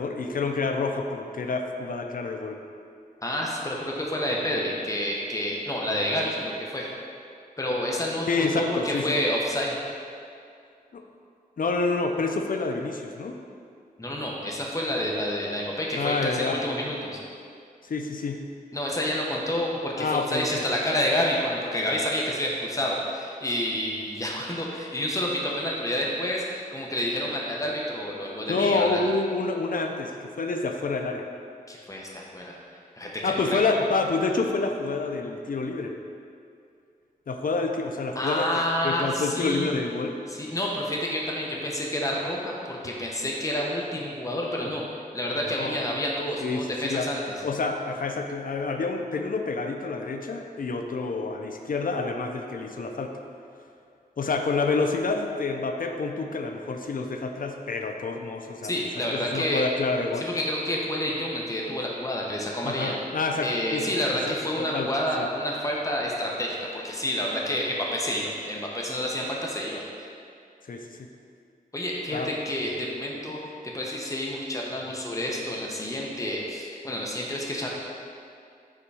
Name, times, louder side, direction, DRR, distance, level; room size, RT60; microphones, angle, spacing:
voice 1, 0.0-2.6 8.3-9.1 10.9-11.0 11.6-13.4 16.0-16.6 17.8-18.5 20.0-20.7 28.5-31.3 33.2-36.0 37.3-40.2 45.5-45.8 46.4-47.1 47.4-53.2 54.2-60.3 62.6-63.9 64.1-64.9 65.2-65.3 70.7-71.1 72.1-72.3, left 3 dB, 65° left, 4 dB, 0.5 m, -28 dB
voice 2, 3.2-6.9 7.6-9.8 14.0-17.2 18.7-29.0 31.7-32.6 33.0-33.8 38.2-39.7 40.3-47.2 58.6-59.6 60.2-63.0 63.4-70.1 71.7-73.4 73.7-77.7, left 1 dB, 20° left, -3 dB, 1.0 m, -29 dB
5.7 x 3.9 x 4.8 m, 2.4 s
wide cardioid pair, 65°, 16 cm